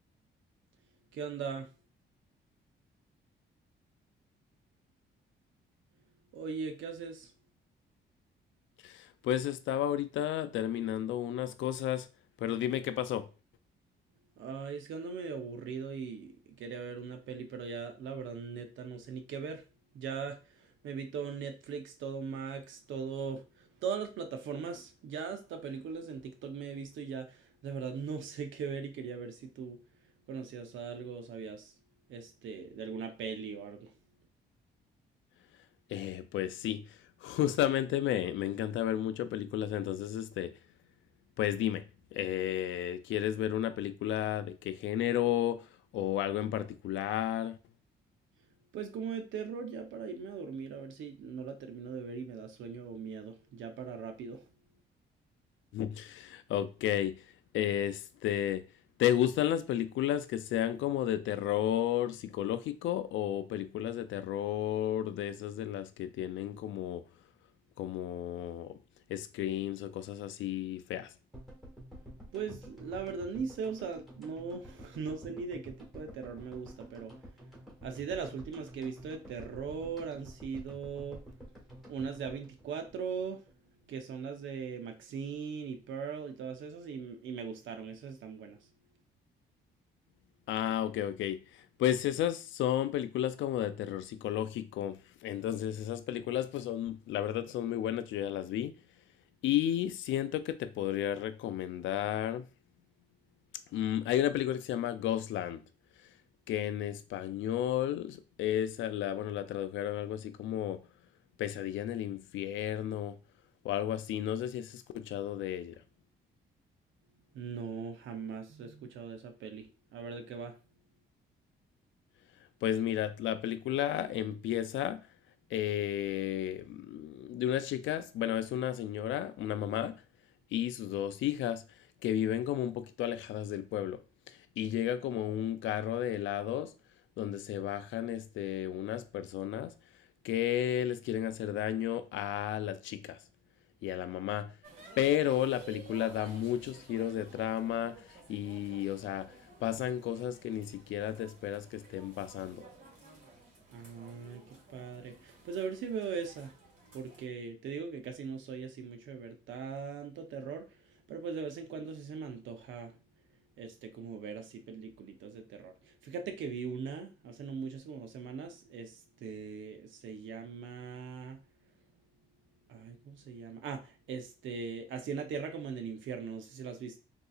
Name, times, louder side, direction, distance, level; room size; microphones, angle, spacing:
voice 1, 1.1-1.7 6.3-7.3 14.4-16.3 16.6-19.6 19.9-29.8 30.3-31.7 32.1-33.9 48.7-54.4 72.3-77.1 77.8-81.2 81.9-83.4 83.9-88.7 117.3-120.6 153.7-156.6 156.9-163.0 163.6-171.4 172.7-177.0, right 6 dB, 75° right, 0.7 m, -40 dB
voice 2, 8.8-12.1 12.4-13.3 35.9-40.5 41.4-41.8 42.1-45.7 45.9-47.6 55.7-57.2 57.5-58.6 59.0-67.0 67.8-68.8 69.1-71.1 90.5-98.7 99.4-102.5 103.7-105.6 106.5-110.8 111.4-113.1 113.6-115.7 122.6-125.0 125.5-129.9 130.5-131.6 132.0-134.0 134.3-136.7 137.2-139.7 140.2-143.2 143.8-144.5 145.0-149.3 149.6-152.6, left 11 dB, 75° left, 0.4 m, -32 dB
sound 1, 71.3-83.6 83.8-83.9 84.1-84.2, right 1 dB, ahead, 1.5 m, -50 dB
sound 2, 144.6-157.3, right 2 dB, 45° right, 1.6 m, -55 dB
3.7 x 2.7 x 2.3 m
cardioid pair, 90°, 20 cm